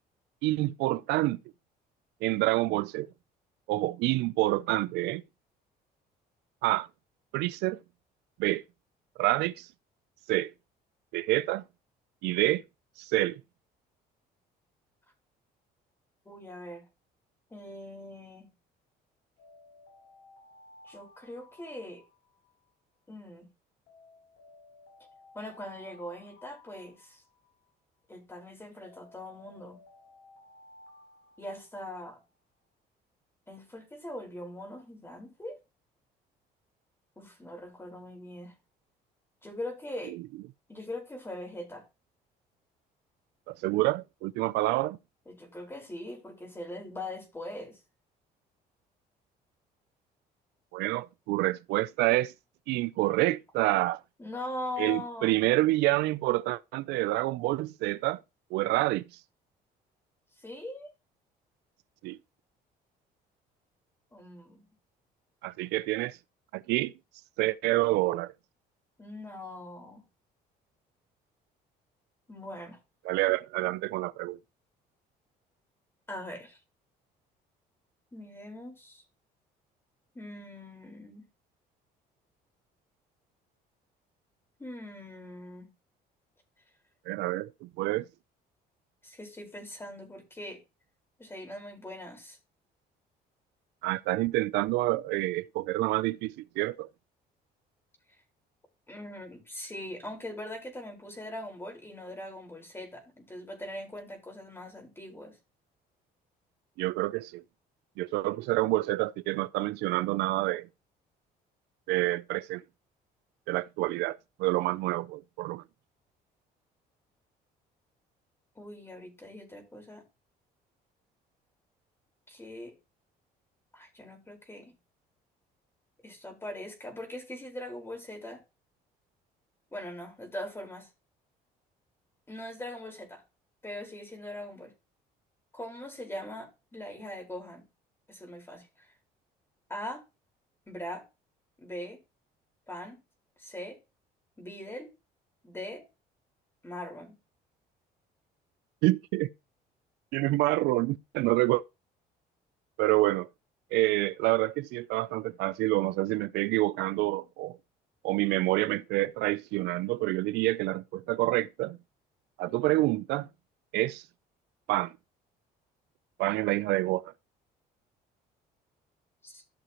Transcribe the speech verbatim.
importante en Dragon Ball Z. Ojo, importante, ¿eh? A. Freezer. B. Raditz. C. Vegeta. Y D. Cell. Uy, a ver. Eh, yo creo que... Mm, bueno, cuando llegó Vegeta, pues... él también se enfrentó a todo el mundo. Y hasta... ¿él fue el que se volvió mono gigante? Uf, no recuerdo muy bien. Yo creo que... Yo creo que fue Vegeta. ¿Estás segura? Última palabra. Yo creo que sí, porque se les va después. Bueno, tu respuesta es incorrecta. No. El primer villano importante de Dragon Ball Z fue Raditz. ¿Sí? Sí. Um. Así que tienes aquí cero dólares. No. Bueno. Dale adelante con la pregunta. A ver. Miremos. Hmm. Hmm. A ver, a ver, tú puedes. Es que estoy pensando porque pues hay unas muy buenas. Ah, estás intentando eh, escoger la más difícil, ¿cierto? Mm, sí, aunque es verdad que también puse Dragon Ball y no Dragon Ball Z, entonces va a tener en cuenta cosas más antiguas. Yo creo que sí. Yo solo puse Dragon Ball Z, así que no está mencionando nada de del presente, de la actualidad, o de lo más nuevo, por, por lo menos. Uy, ahorita hay otra cosa que... Ay, yo no creo que esto aparezca, porque es que si es Dragon Ball Z... Bueno, no, de todas formas. No es Dragon Ball Z, pero sigue siendo Dragon Ball. ¿Cómo se llama la hija de Gohan? Eso es muy fácil. A. Bra. B. Pan. C. Videl. D. Marron. ¿Quién es Marron? No recuerdo. Pero bueno, eh, la verdad es que sí está bastante fácil, o no sé si me estoy equivocando o, o mi memoria me esté traicionando, pero yo diría que la respuesta correcta a tu pregunta es Pan. Pan es la hija de Gohan.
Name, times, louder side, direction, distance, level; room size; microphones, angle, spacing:
voice 1, 0.4-1.4 2.2-3.1 3.7-5.2 6.6-6.9 7.3-7.8 8.4-8.6 9.2-9.7 10.3-10.5 11.1-11.6 12.2-12.6 13.0-13.4 40.1-40.2 43.5-45.0 50.7-52.3 52.7-54.0 54.8-58.2 58.5-59.0 62.0-62.2 65.4-66.2 66.5-66.9 67.4-68.3 73.0-74.4 87.1-88.0 93.8-96.9 106.8-107.4 108.0-110.7 111.9-112.6 113.5-115.6 148.8-149.3 150.1-151.6 152.8-153.3 153.7-157.6 158.0-161.8 162.4-163.3 163.7-164.0 164.7-164.9 166.2-167.1, right 18 dB, 90° right, 0.5 m, -27 dB
voice 2, 16.2-16.8 17.5-18.5 20.8-22.0 23.1-23.5 25.3-27.2 28.1-29.8 31.4-32.2 33.5-35.6 37.2-38.5 39.4-40.2 40.7-41.8 45.3-47.8 54.2-55.3 60.4-60.9 64.1-64.6 69.0-70.0 72.3-72.8 76.1-76.6 78.1-79.0 80.1-81.3 84.6-85.7 89.0-90.6 91.2-92.4 98.9-105.4 118.5-120.0 122.3-122.8 123.7-124.7 126.0-128.4 129.7-130.9 132.3-133.2 133.6-134.7 135.5-137.7 138.1-138.9 139.7-140.0 140.7-141.1 141.6-142.0 142.7-143.0 143.4-143.8 144.4-144.9 145.4-145.9 146.6-147.1 169.2-169.4, left 1 dB, 15° left, 4.8 m, -41 dB
Alarm, 19.4-22.7 23.9-27.7 28.9-32.1, left 2 dB, 80° left, 6.9 m, -57 dB
14.0 x 6.3 x 3.0 m
cardioid pair, 110°, 17 cm